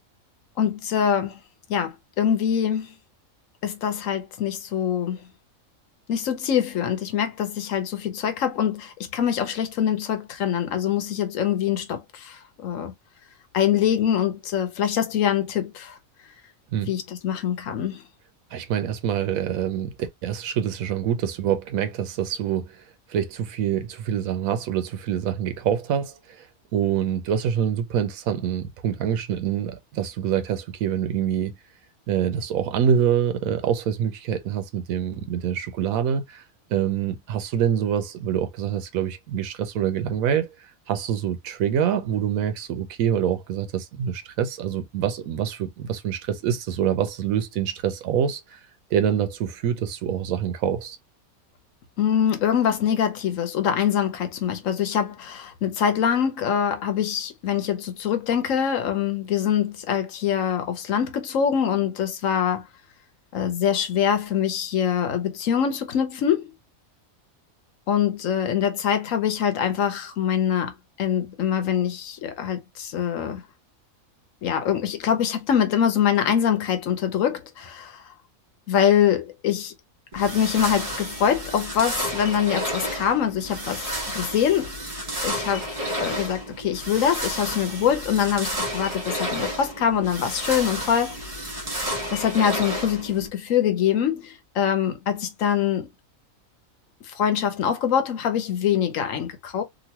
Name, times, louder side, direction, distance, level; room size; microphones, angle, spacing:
voice 1, 0.6-1.4 1.7-2.9 3.6-5.2 6.1-12.9 13.5-16.0 16.9-18.0 52.0-62.6 63.3-66.5 67.9-70.7 71.0-73.4 74.4-78.0 78.7-79.7 80.1-83.8 84.1-84.8 85.2-91.3 92.1-95.9 97.1-99.6, left 8 dB, 75° left, 1.1 m, -24 dB
voice 2, 18.5-22.7 23.1-26.5 26.7-31.5 32.1-36.4 36.7-40.5 40.9-48.6 48.9-51.0, right 9 dB, 90° right, 1.0 m, -25 dB
sound 1, 80.1-93.3, equal, 30° right, 0.9 m, -31 dB
3.0 x 2.6 x 2.8 m
omnidirectional pair, 1.4 m